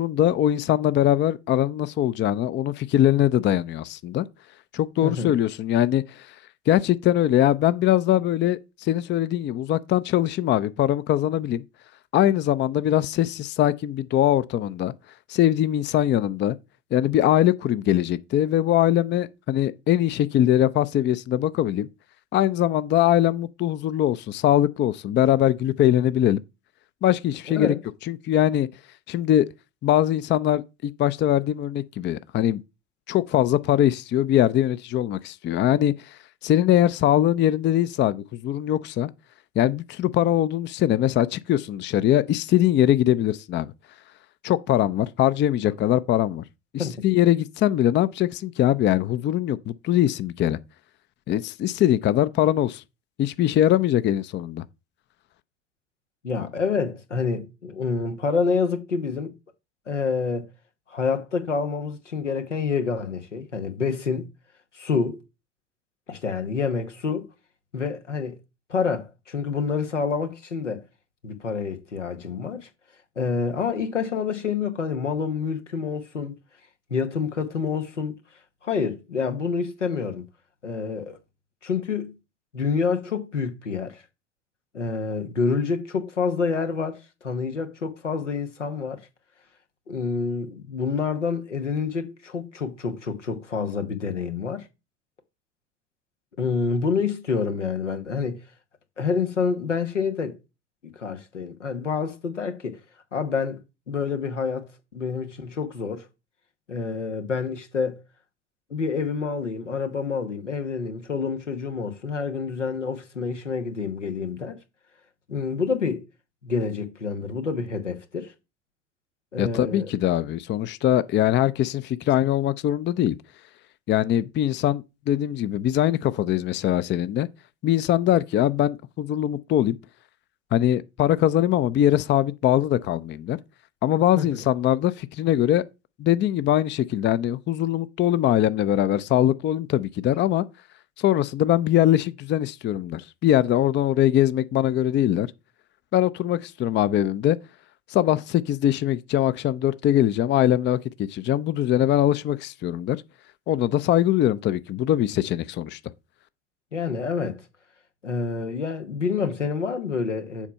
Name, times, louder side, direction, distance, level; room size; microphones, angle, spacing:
voice 1, 0.0-4.3 4.7-6.3 6.7-11.6 12.1-14.9 15.3-16.6 16.9-21.9 22.3-26.4 27.0-27.7 28.1-28.7 29.1-29.5 29.8-32.6 33.1-39.1 39.6-43.7 44.4-46.4 46.7-50.6 51.3-52.8 53.2-54.6 119.4-123.2 123.9-127.3 127.6-129.8 130.5-133.4 133.8-135.6 136.0-140.4 141.0-145.3 145.9-147.4 147.9-153.0 153.5-155.8, left 12 dB, 30° left, 0.5 m, -22 dB
voice 2, 5.0-5.4 27.5-27.8 46.8-47.0 56.2-59.3 59.9-60.5 60.9-64.3 64.7-65.2 66.1-67.3 67.7-68.4 68.7-70.8 71.2-72.7 73.2-76.4 76.9-78.1 78.6-80.2 80.6-81.2 81.6-82.2 82.5-84.0 84.7-89.1 89.9-94.7 96.4-98.4 99.0-100.4 100.8-102.8 103.1-103.6 103.9-106.1 106.7-108.0 108.7-114.6 115.3-116.1 116.4-118.3 119.3-119.9 134.2-134.4 156.7-157.4 158.0-160.5, left 5 dB, 90° left, 1.2 m, -27 dB
7.2 x 4.3 x 5.6 m
figure-of-eight pair, 70°, 35 cm